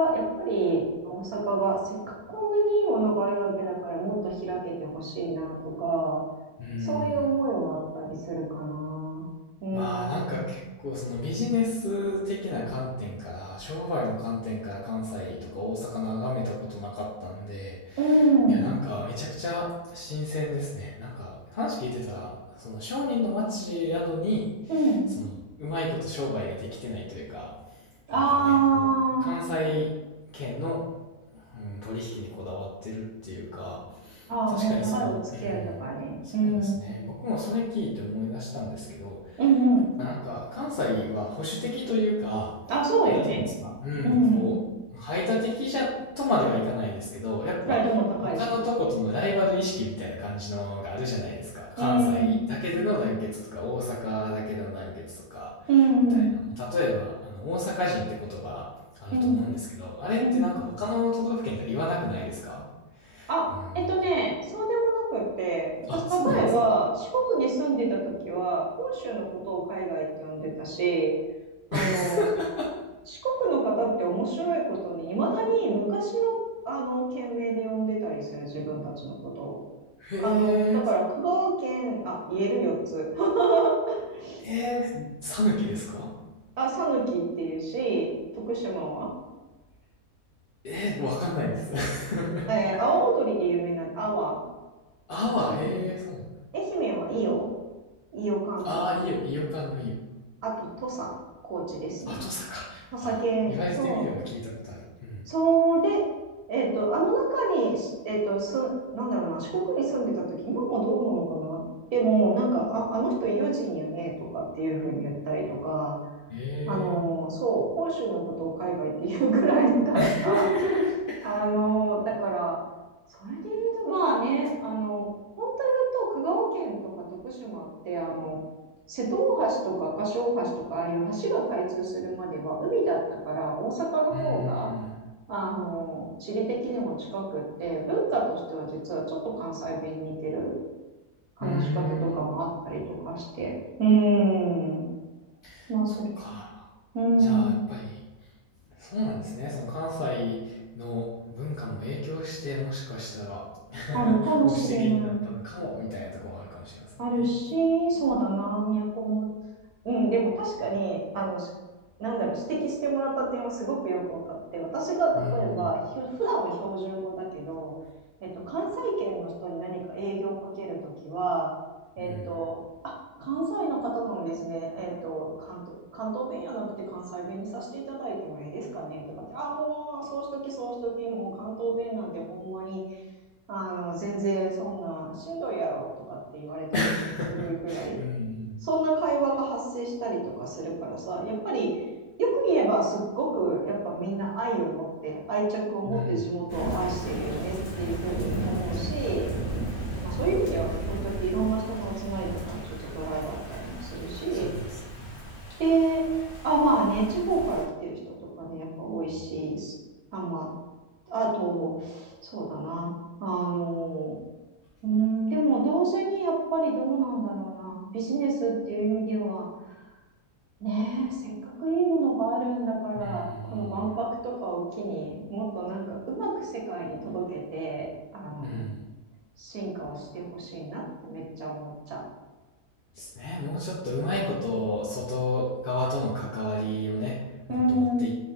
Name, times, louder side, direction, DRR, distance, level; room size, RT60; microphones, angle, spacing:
voice 1, 0.0-6.2 6.8-9.2 9.6-10.4 18.0-18.7 24.7-25.1 28.1-29.3 34.3-36.8 39.4-39.8 42.7-43.4 44.0-44.6 47.7-48.6 51.8-52.3 55.7-56.3 59.1-59.4 60.2-60.4 63.3-63.5 63.7-71.1 71.7-72.3 73.1-76.4 76.6-79.6 80.2-80.6 80.8-84.4 86.6-89.1 92.5-94.4 95.5-95.7 96.5-97.5 98.1-99.0 100.4-101.2 101.4-102.2 102.9-104.0 105.3-106.0 106.5-111.6 111.9-116.0 116.7-120.4 121.2-122.6 123.1-125.1 125.4-126.9 127.2-128.4 128.9-134.7 135.3-140.5 141.4-144.9 145.7-146.3 146.9-147.5 153.9-155.3 157.0-159.3 159.8-161.5 162.0-167.7 168.2-171.5 172.0-172.6 172.8-172.9 173.2-179.0 179.3-182.8 183.5-186.8 187.3-188.0 188.6-191.7 192.2-199.3 200.0-202.6 202.9-204.5 205.6-206.0 206.4-208.0 208.4-209.8 210.1-210.5 211.1-212.9 213.2-214.2 214.8-219.5 220.6-223.2 223.5-228.6 229.4-232.0 237.5-238.1, right 3 dB, 80° right, -2 dB, 1.4 m, -27 dB
voice 2, 6.6-7.3 9.7-18.2 18.5-24.9 25.2-25.3 25.6-27.5 28.3-28.9 29.2-29.9 30.3-30.8 31.3-35.6 36.2-39.4 40.0-42.6 43.1-44.5 44.9-47.8 48.2-55.5 56.6-58.7 59.0-62.7 62.9-63.3 64.0-64.1 65.9-66.5 71.7-72.7 80.0-80.8 84.4-86.1 90.6-92.5 95.1-96.3 98.6-100.0 102.1-103.2 103.4-105.3 116.3-117.0 119.9-121.3 134.1-135.0 141.4-142.2 145.4-146.7 147.2-148.0 148.8-153.4 153.7-157.3 165.1-165.6 172.0-172.4 186.7-188.5 195.9-196.2 198.2-198.6 204.3-204.6 204.9-205.1 223.0-223.9 228.4-228.7 232.9-238.1, left 1 dB, 55° left, -5 dB, 0.6 m, -31 dB
Thunder / Rain, 196.5-207.6, right 1 dB, 85° left, 1.5 m, -34 dB
3.6 x 2.8 x 3.5 m, 1.1 s
omnidirectional pair, 1.5 m